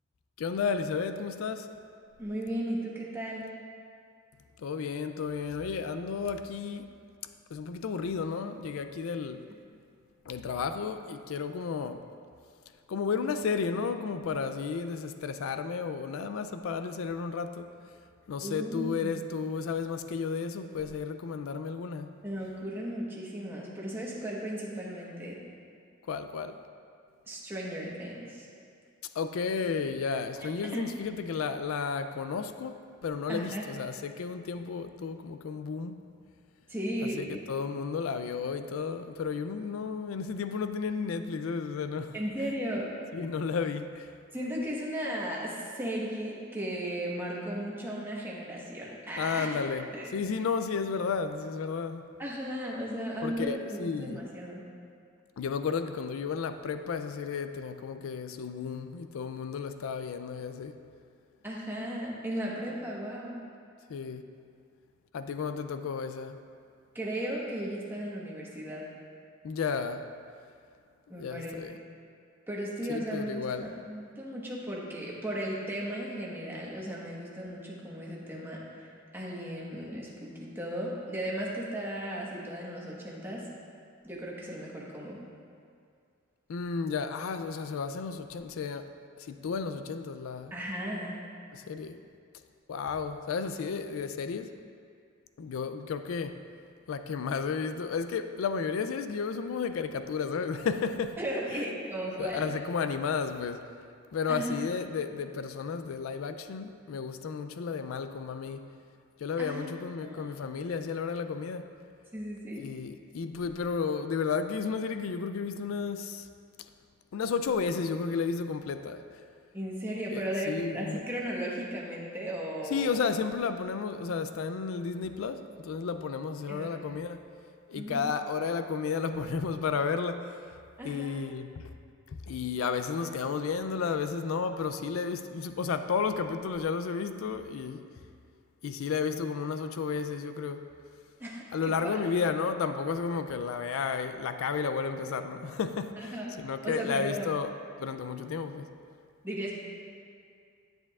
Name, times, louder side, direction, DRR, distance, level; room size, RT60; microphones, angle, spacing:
voice 1, 0.4-1.7 4.6-6.9 7.5-9.4 10.3-12.0 12.9-17.7 18.3-22.1 26.1-26.6 29.2-36.0 37.0-42.2 43.1-44.1 49.2-49.8 50.1-52.1 53.2-54.3 55.4-60.8 63.9-64.2 65.1-66.4 69.4-70.1 71.2-71.8 72.9-73.7 86.5-88.9 89.2-90.5 91.5-92.0 92.7-94.5 95.4-96.4 96.9-101.2 101.5-101.6 102.2-103.7 104.1-108.7 109.2-111.7 112.6-116.3 117.1-119.0 120.1-121.0 122.7-127.2 127.7-130.4 130.8-131.7 132.1-137.8 138.6-140.7 141.5-147.5 147.8-148.7, left 5 dB, 75° left, 9 dB, 0.4 m, -32 dB
voice 2, 2.2-3.4 18.4-19.2 22.2-25.4 27.3-28.5 30.4-30.8 33.3-33.6 36.7-37.4 42.1-42.9 44.3-49.6 49.9-50.1 52.2-54.6 61.4-63.4 66.9-68.8 71.1-71.5 72.5-78.9 79.1-83.4 84.0-85.2 90.5-91.1 101.2-102.4 104.3-104.6 109.4-110.4 112.1-112.6 119.5-123.0 126.5-126.7 127.7-128.0 130.8-131.2 141.2-142.0 146.0-146.3 146.6-147.3 149.2-149.5, equal, 10° right, -4 dB, 1.2 m, -36 dB
9.8 x 9.1 x 2.4 m, 2.3 s
head